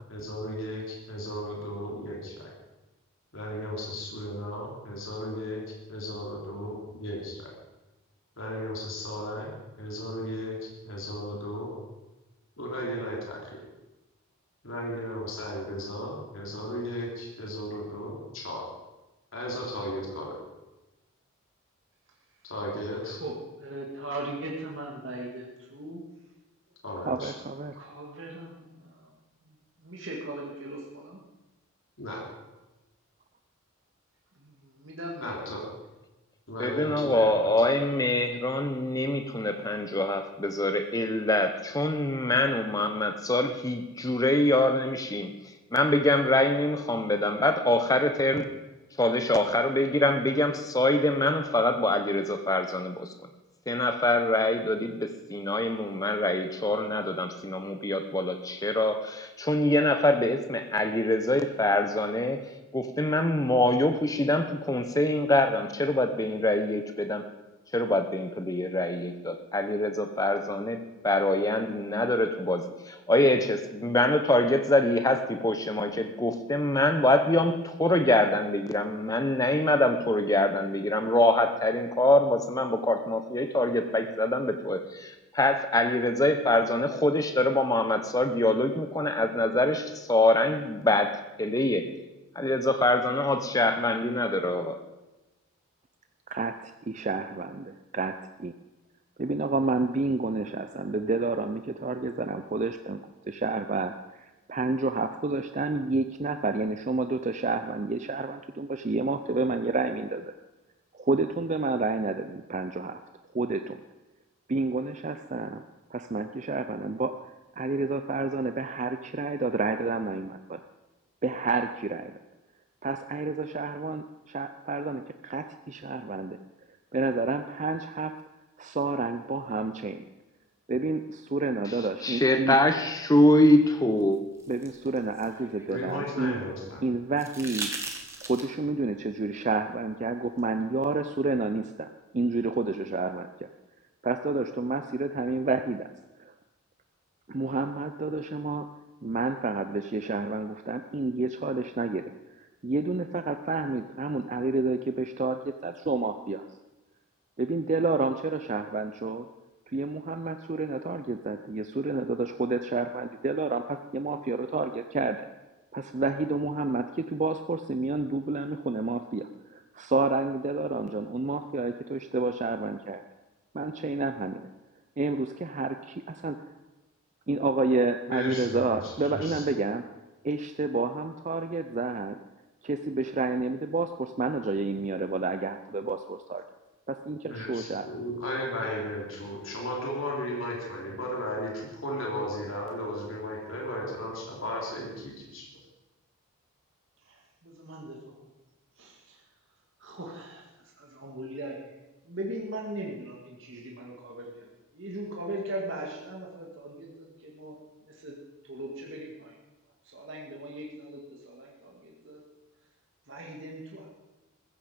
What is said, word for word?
هزار و یک، هزار و دو، یک رای. برای واسه سورنا هزار و یک، هزار و دو، یک رای. برای واسه ساره هزار و یک، هزار و دو، دو رای، یه رای تأخیر. رای واسه علیرضا هزار و یک، هزار و دو، چهار. علیرضا تارگت کاره. تارگت خب تارگت من وحید تو کاور کاور کاور میشه کاور درست کنم؟ نه میدم نه تا ببین آقا آقای مهران نمیتونه پنج و هفت بذاره. علت چون من و محمد سال هیچ جوره یار نمیشیم. من بگم رأی نمیخوام بدم، بعد آخر ترم چالش آخر رو بگیرم بگم ساید منو فقط با علیرضا فرزانه باز کنم. سه نفر رأی دادید به سینای مومن، من رأی چهار ندادم سینا مو بیاد بالا. چرا؟ چون یه نفر به اسم علیرضا فرزانه گفته من مایو پوشیدم تو کنسه این غرقم، چرا باید به این رأی یک بدم؟ چرا باید به این پلیر رأی یک داد؟ علیرضا فرزانه برایند نداره تو بازی. آیا اچ اس منو تارگت زدی هستی پشت مایکت گفته من باید بیام تو رو گردن بگیرم، من نیومدم تو رو گردن بگیرم. راحت ترین کار واسه من با کارت مافیایی تارگت بک زدن به توه. پس علیرضا فرزانه خودش داره با محمد سار دیالوگ میکنه، از نظرش سارنگ بد پلیه. علیرضا فرزانه حادث شهروندی نداره آقا. قطعی شهرونده، قطعی. ببین آقا من بینگو نشستم به دلارامی که تارگت زدم، خودش بهم گفته شهروند. پنج و هفت گذاشتم یک نفر، یعنی شما دو تا شهروند، یه شهروند توتون باشه یه مافیا به من یه رأی میندازه. خودتون به من رأی ندادید پنج و هفت، خودتون. بینگو نشستم، پس من که شهروندم. با علیرضا فرزانه به هر کی رأی داد رأی دادم نیومد بالا، به هر کی رأی داد. پس علیرضا شهروند شهر فرزانه که قطعی شهرونده. به نظرم پنج هفت سارنگ با همچین. ببین سورنا داداش چقدر شوی تو. ببین سورنا عزیز دلم این وحید خودشو میدونه چجوری شهروند کرد، گفت من یار سورنا نیستم، اینجوری خودشو شهروند کرد. پس داداش تو مسیرت همین وحید است. محمد داداش ما من فقط بهش یه شهروند گفتم، این یه چالش نگرفت، یه دونه فقط فهمید همون علیرضا که بهش تارگت زد شما مافیاست. ببین دلارام چرا شهروند شد؟ توی محمد سورنا تارگت زد دیگه. سورنا داداش خودت شهروندی، دلارام پس یه مافیا رو تارگت کرده. پس وحید و محمد که تو بازپرسی میان دوبل میخونه مافیا. سارنگ دلارام جان اون مافیایی که تو اشتباه شهروند کرد. من چینم همینه. امروز که هر کی اصلا این آقای علیرضا ببین اینم بگم اشتباه هم تارگت زد، کسی بهش رأی نمیده، بازپرس منو جای این میاره بالا اگه به بازپرس تارگت. پس این که شو شد. آره بعید تو شما دو بار روی مایک کنید، بار بعدی تو کل بازی رو بازی روی مایک کنید با احترام شما اصلا کیکیش بذار من دفاع کنم. خب از آمبولی در ببین من نمیدونم این چجوری منو کاور کرد، یه جور کاور کرد به هشت نفر تارگت زد که ما مثل طلبچه بریم پایین. سارنگ به ما یک نداد، به سارنگ تارگت زد. وحید تو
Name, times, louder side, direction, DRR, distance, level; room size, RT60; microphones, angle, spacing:
voice 1, 0.1-2.5 3.3-7.5 8.4-11.8 12.6-13.6 14.6-18.6 19.3-20.4 22.4-23.2 26.8-27.3 32.0-32.2 35.2-35.6 36.5-37.5 135.7-136.8 178.1-179.4 187.2-195.5, equal, 70° left, -2 dB, 3.5 m, -35 dB
voice 2, 23.2-26.0 27.8-29.1 29.5-31.2 34.4-35.3 197.1-198.0 198.8-199.2 199.8-200.4 200.8-201.6 202.0-207.5 207.8-208.1 208.4-209.3 209.8-212.2 213.1-213.9, right 1 dB, 60° right, -2 dB, 2.2 m, -39 dB
voice 3, 27.0-27.8 96.3-98.5 99.2-110.3 110.9-113.0 113.3-113.8 114.5-115.6 115.9-120.6 121.2-122.2 122.8-126.4 126.9-128.1 128.6-130.1 130.7-132.6 134.5-136.5 136.8-137.7 138.2-141.9 142.1-143.5 144.0-145.9 146.2-146.3 147.3-148.7 149.0-152.1 152.4-156.5 157.4-159.3 159.7-165.2 165.7-173.0 173.5-174.5 175.0-176.4 177.3-179.8 180.2-182.2 182.6-186.4 186.9-187.9, right 3 dB, 35° right, 9 dB, 0.5 m, -29 dB
voice 4, 36.6-45.3 45.7-48.5 49.0-53.1 53.7-67.3 67.7-91.9 92.3-94.8 132.0-134.2, left 1 dB, 15° left, 9 dB, 1.0 m, -25 dB
sound 1, 134.0-136.3 137.2-138.7 140.4-140.5, right 3 dB, 15° right, 1.5 m, -38 dB
15.0 x 15.0 x 5.1 m, 1.0 s
head